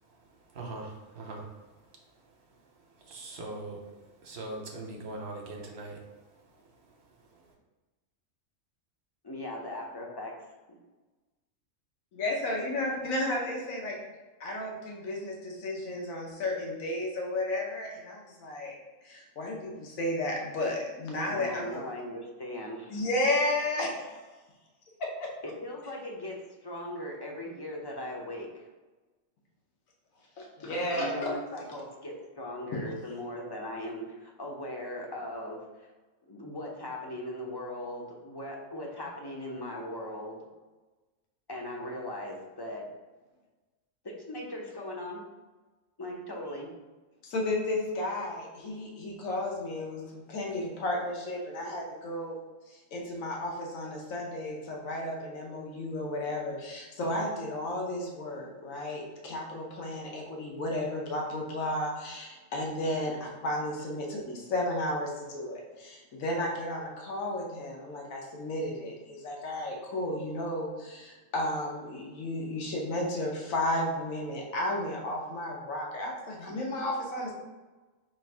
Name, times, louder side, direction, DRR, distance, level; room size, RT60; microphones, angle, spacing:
voice 1, 1.2-1.5 3.1-3.8 4.2-6.0, right 2 dB, 55° right, 0 dB, 1.0 m, -40 dB
voice 2, 9.2-10.3 15.6-15.7 21.3-23.0 25.4-28.6 30.6-35.6 36.3-40.4 41.5-42.8 44.0-45.2 46.0-46.7, left 1 dB, 30° left, -1 dB, 0.5 m, -39 dB
voice 3, 12.2-14.0 14.4-18.7 19.0-21.8 22.9-24.2 25.0-25.3 30.4-31.4 32.7-32.8 47.2-52.4 52.7-77.3, left 1 dB, 85° left, -1 dB, 1.2 m, -33 dB
4.4 x 2.5 x 4.6 m, 1.2 s
omnidirectional pair, 1.4 m